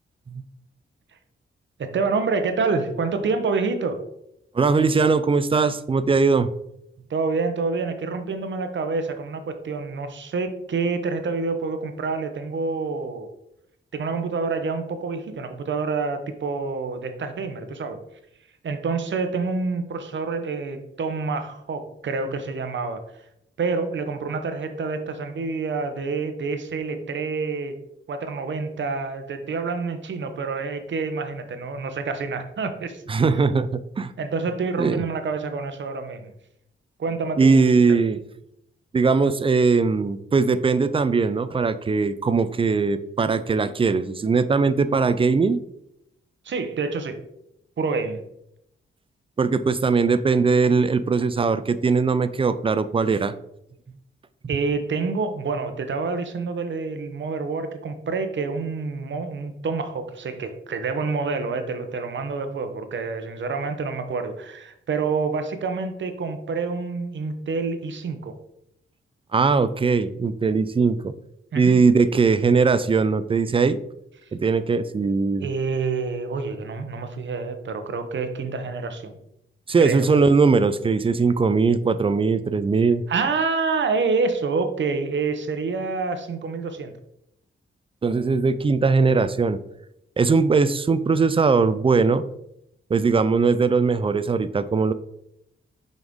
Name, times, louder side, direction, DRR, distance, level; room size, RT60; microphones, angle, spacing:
voice 1, 1.8-4.0 7.1-13.3 13.9-18.0 18.6-23.2 23.6-27.8 28.1-33.0 34.2-36.3 37.0-37.6 37.9-38.0 46.4-47.2 47.8-48.2 54.5-68.3 71.5-71.7 75.4-79.2 79.8-80.0 83.1-86.9, right 4 dB, 60° right, 8 dB, 0.8 m, -27 dB
voice 2, 4.5-6.5 33.1-34.1 34.8-35.0 37.4-38.2 38.9-45.6 49.4-53.3 69.3-71.1 71.6-73.8 74.3-75.5 79.7-83.0 88.0-89.6 90.2-92.2 92.9-94.9, right 4 dB, 25° right, 13 dB, 0.4 m, -20 dB
6.1 x 5.2 x 3.6 m, 0.78 s
wide cardioid pair, 125°, 21 cm